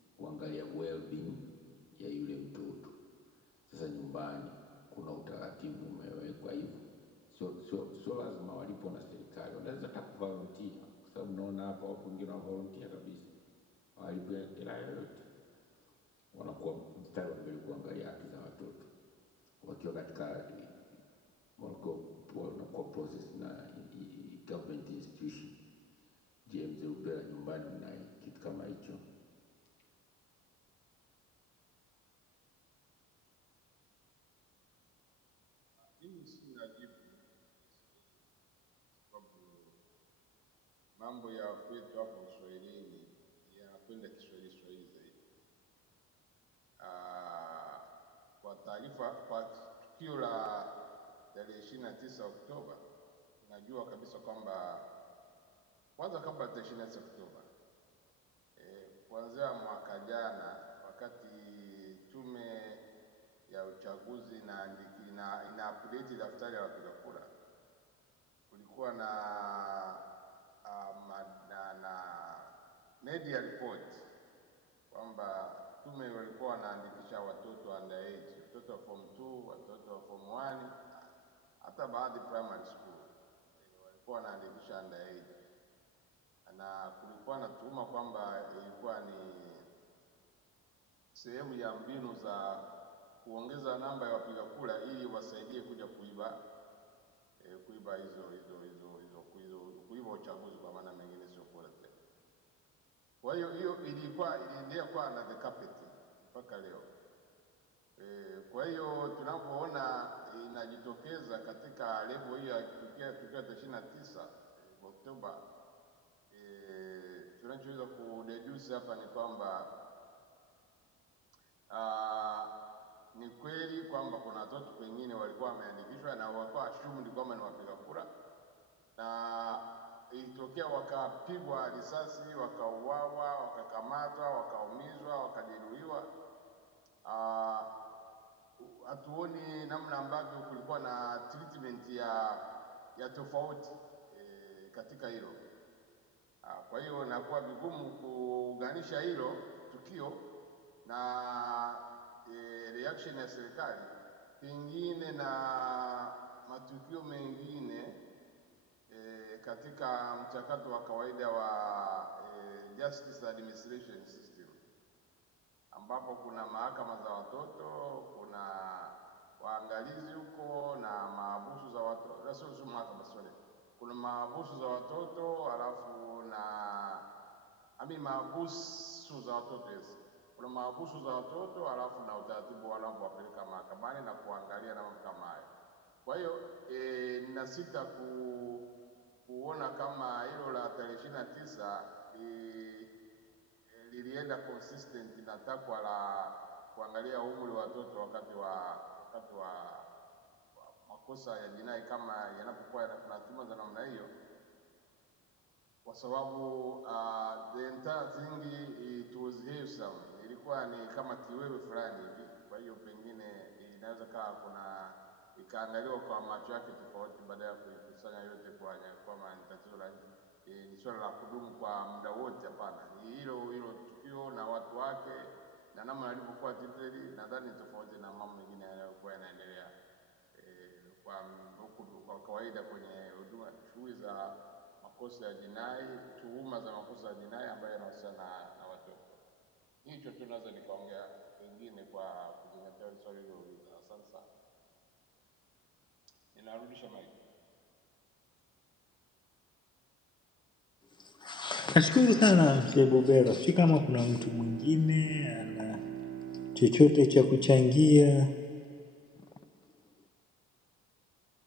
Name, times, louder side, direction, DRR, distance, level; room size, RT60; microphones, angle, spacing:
voice 1, 0.2-1.4 2.0-2.9 3.7-4.5 4.9-6.8 7.3-13.2 14.0-15.1 16.3-18.7 19.6-20.7 21.6-22.0 22.3-25.5 26.5-29.0, left 4 dB, 90° left, -2 dB, 2.2 m, -44 dB
voice 2, 35.8-37.2 39.1-39.7 41.0-43.1 43.5-45.1 46.8-47.8 48.4-49.7 50.0-50.7 51.3-52.8 53.4-54.8 56.0-57.5 58.6-62.8 63.5-67.3 68.5-70.0 70.6-72.5 73.0-74.0 74.9-81.0 81.6-83.0 83.6-85.2 86.4-89.6 91.1-92.6 93.3-96.4 97.4-101.9 103.2-106.0 106.3-106.9 108.0-115.4 116.3-119.7 121.7-122.5 123.1-128.1 129.0-129.6 130.1-136.1 137.0-138.0 138.6-142.4 143.0-143.7 144.1-145.4 146.4-149.4 149.7-150.2 150.8-151.8 152.2-153.9 154.4-156.1 156.4-157.9 158.9-164.6 165.7-168.9 169.4-173.3 173.8-177.0 177.8-179.9 180.4-185.5 186.1-188.6 189.3-192.8 193.7-196.3 196.8-198.8 199.1-199.9 200.5-204.1 205.8-214.9 215.4-220.0 220.5-223.8 224.0-225.3 225.7-229.7 230.3-234.3 234.8-239.0 239.8-244.2 246.3-247.1, right 8 dB, 90° right, 2 dB, 1.6 m, -43 dB
voice 3, 251.2-255.8 256.6-258.3, left 3 dB, 15° left, 9 dB, 0.7 m, -24 dB
Bowed string instrument, 253.3-258.1, right 9 dB, 45° right, 0.9 m, -43 dB
29.0 x 12.5 x 2.6 m, 2.4 s
cardioid pair, 120°, 30 cm